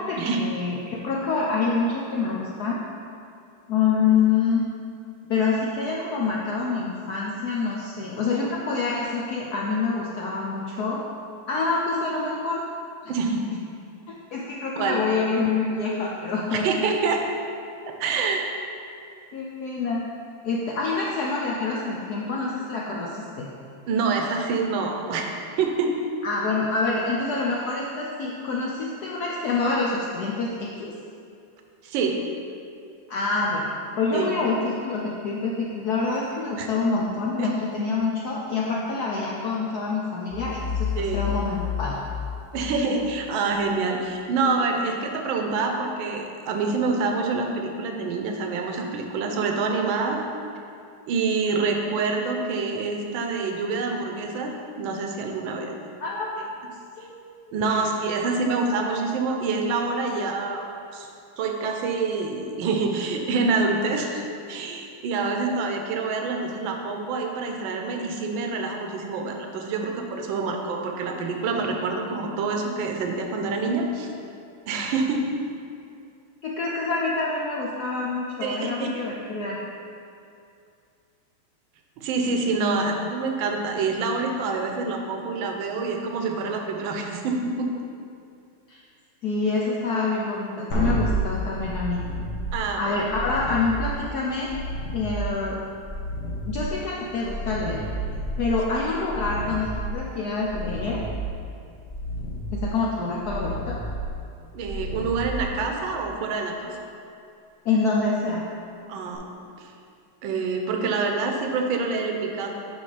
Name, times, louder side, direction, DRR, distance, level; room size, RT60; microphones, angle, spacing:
voice 1, 0.0-2.8 3.7-4.6 5.3-11.0 11.5-12.6 13.0-13.1 13.5-13.6 14.1-16.9 19.3-20.1 20.4-23.5 26.2-30.9 33.1-33.6 34.0-42.0 56.0-56.3 57.0-57.3 57.7-57.8 76.4-79.6 82.6-82.9 88.7-88.8 89.2-92.0 92.8-94.5 94.9-95.6 96.4-97.8 98.4-101.0 102.5-103.8 107.6-108.5, left 4 dB, 75° left, -3 dB, 0.9 m, -26 dB
voice 2, 13.1-13.4 14.8-15.0 16.5-17.2 18.0-18.4 23.9-25.3 25.6-25.9 31.8-32.2 34.1-34.3 36.6-36.7 37.4-37.5 41.0-41.3 42.5-50.2 51.1-54.5 54.8-55.8 57.5-60.7 60.9-61.1 61.4-64.2 64.5-74.1 74.7-75.3 78.4-79.0 82.0-87.7 92.5-92.9 104.5-106.7 108.9-109.2 109.6-109.7 110.2-112.5, right 4 dB, 70° right, 2 dB, 1.4 m, -26 dB
sound 1, 40.3-43.2, left 8 dB, 5° left, 1.0 m, -30 dB
sound 2, 90.7-106.0 109.1-109.2, right 1 dB, 55° left, 1.8 m, -31 dB
8.5 x 3.6 x 4.9 m, 2.5 s
omnidirectional pair, 2.4 m